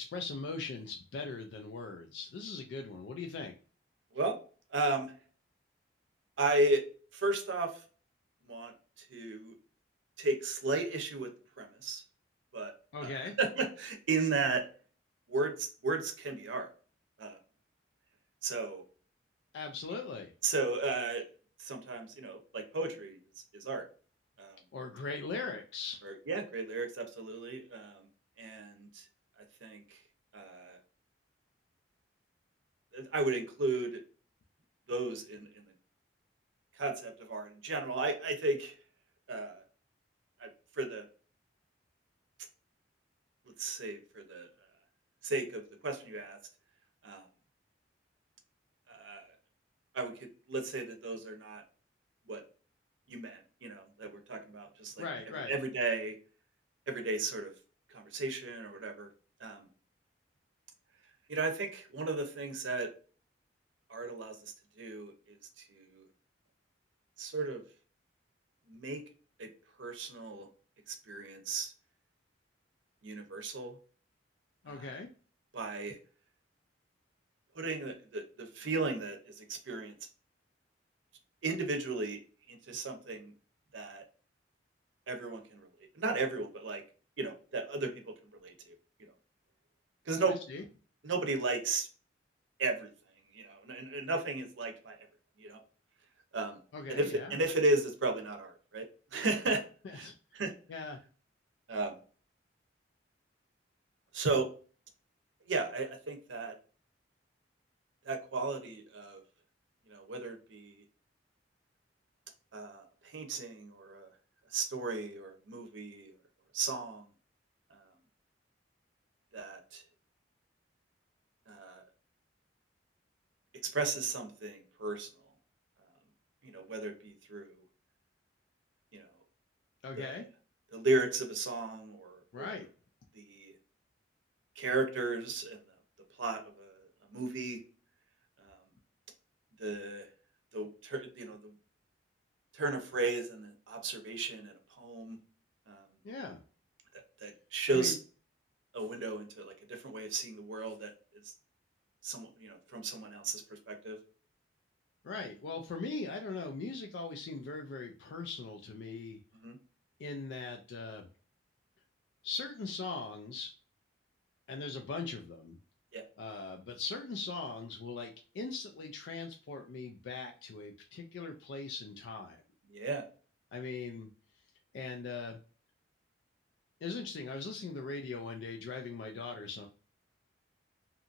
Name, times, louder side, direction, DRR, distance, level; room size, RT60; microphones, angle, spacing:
voice 1, 0.0-3.6 12.9-13.3 19.5-20.3 24.7-26.0 55.0-55.6 74.6-75.1 90.3-90.6 96.7-97.4 99.8-100.1 100.7-101.0 129.8-130.2 132.3-132.7 146.0-146.4 147.7-148.0 155.0-159.2 160.0-161.1 162.2-163.5 164.5-165.6 166.2-172.4 173.5-174.1 174.7-175.4 176.8-179.7, left 4 dB, 70° left, 4 dB, 0.3 m, -40 dB
voice 2, 4.7-5.1 6.4-6.8 7.1-7.7 8.4-8.7 9.1-9.5 10.2-11.3 11.6-12.0 12.5-12.7 13.0-14.6 15.3-16.7 17.2-17.4 18.4-18.8 20.4-21.3 21.6-23.2 23.5-23.8 24.4-24.6 26.0-28.1 28.4-29.0 29.6-30.0 30.3-30.8 32.9-34.0 34.9-35.6 36.8-38.7 39.3-39.6 40.4-40.5 40.8-41.0 43.6-44.5 45.2-46.4 47.0-47.2 48.9-49.3 49.9-50.1 50.5-51.6 52.3-52.4 53.1-55.0 55.5-56.1 56.9-57.5 57.9-59.1 59.4-59.7 61.3-62.9 63.9-64.4 64.8-65.4 65.7-66.0 67.2-67.6 68.7-69.0 69.4-69.5 69.8-70.5 70.9-71.7 73.0-73.8 74.7-74.9 75.5-76.0 77.6-79.9 81.4-82.2 82.5-83.3 83.7-84.0 85.1-85.7 86.0-86.8 87.2-87.9 88.4-88.7 89.0-89.1 90.1-90.3 91.0-91.9 92.6-92.9 93.3-95.0 95.4-95.6 96.3-96.6 96.9-98.9 99.1-99.6 99.9-100.1 100.3-100.5 101.7-102.0 104.1-104.5 105.5-106.5 108.1-109.2 109.9-110.8 112.5-114.1 114.5-116.1 116.5-117.0 117.7-117.8 119.3-119.8 121.5-121.8 123.6-125.1 126.4-127.6 128.9-129.1 130.0-130.3 130.7-132.5 133.1-133.5 134.6-135.6 136.2-136.8 137.1-137.6 138.4-138.6 139.6-140.1 140.5-141.5 142.5-145.2 145.7-145.8 147.2-147.9 148.7-150.9 152.0-154.0 159.4-159.6 165.9-166.0 172.7-173.0, right 3 dB, 90° right, 5 dB, 0.6 m, -35 dB
2.7 x 2.5 x 2.4 m, 0.39 s
head